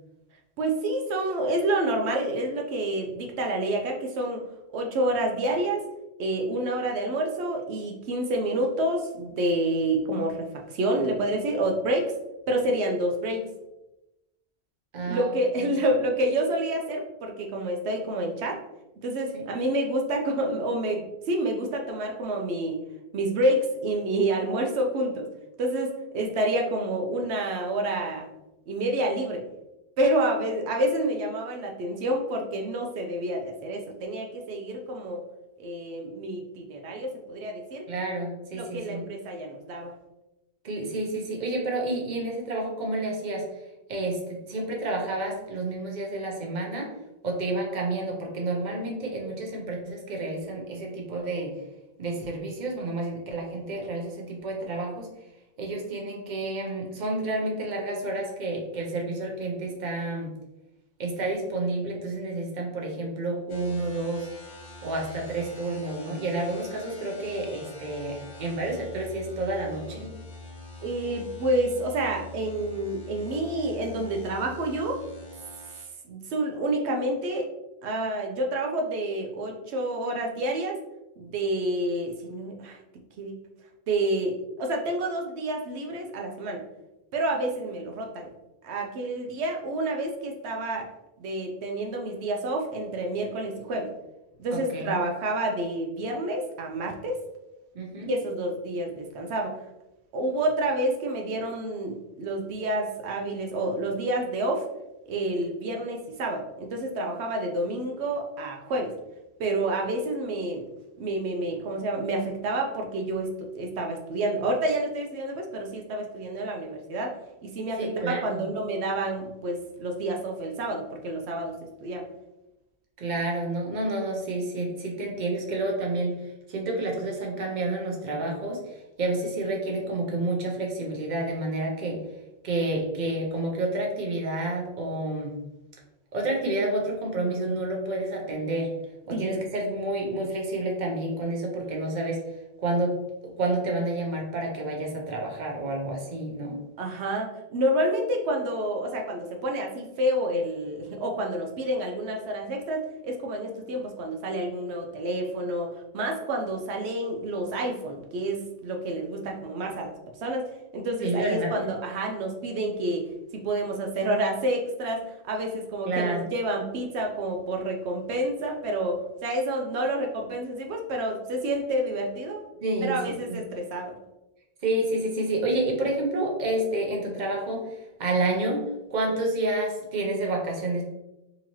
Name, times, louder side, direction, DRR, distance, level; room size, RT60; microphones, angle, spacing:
voice 1, 0.6-4.4 4.7-5.8 6.2-12.1 12.5-13.4 15.0-18.6 19.0-22.8 23.1-25.3 25.6-28.3 28.7-29.4 30.0-35.2 35.6-37.8 38.6-39.9 69.9-70.0 70.8-75.0 76.1-77.5 77.8-80.8 81.2-82.8 83.2-83.4 83.9-86.6 87.1-88.3 88.6-90.9 91.2-93.9 94.4-97.2 98.1-99.5 100.1-104.6 105.1-108.9 109.4-110.6 111.0-113.3 113.5-117.1 117.4-117.8 118.1-121.5 121.8-122.0 139.1-139.4 146.8-159.9 160.2-163.1 163.3-172.4 172.8-173.9, right 1 dB, 85° right, 1 dB, 0.9 m, -28 dB
voice 2, 14.9-15.7 19.3-19.4 24.5-24.6 37.9-39.0 40.6-43.5 43.9-46.9 47.2-51.5 52.0-55.1 55.6-60.3 61.0-64.3 64.8-70.2 94.5-94.9 97.7-98.1 117.8-118.4 123.0-126.1 126.5-132.0 132.4-135.4 136.1-138.7 139.1-142.2 142.6-142.9 143.4-146.6 161.0-161.6 165.8-166.2 172.6-173.4 174.6-178.6 178.9-180.8, right 2 dB, 45° right, 0 dB, 0.9 m, -29 dB
sound 1, 63.5-75.9, left 2 dB, 75° left, 1.0 m, -44 dB
3.8 x 2.8 x 3.0 m, 0.94 s
omnidirectional pair, 1.1 m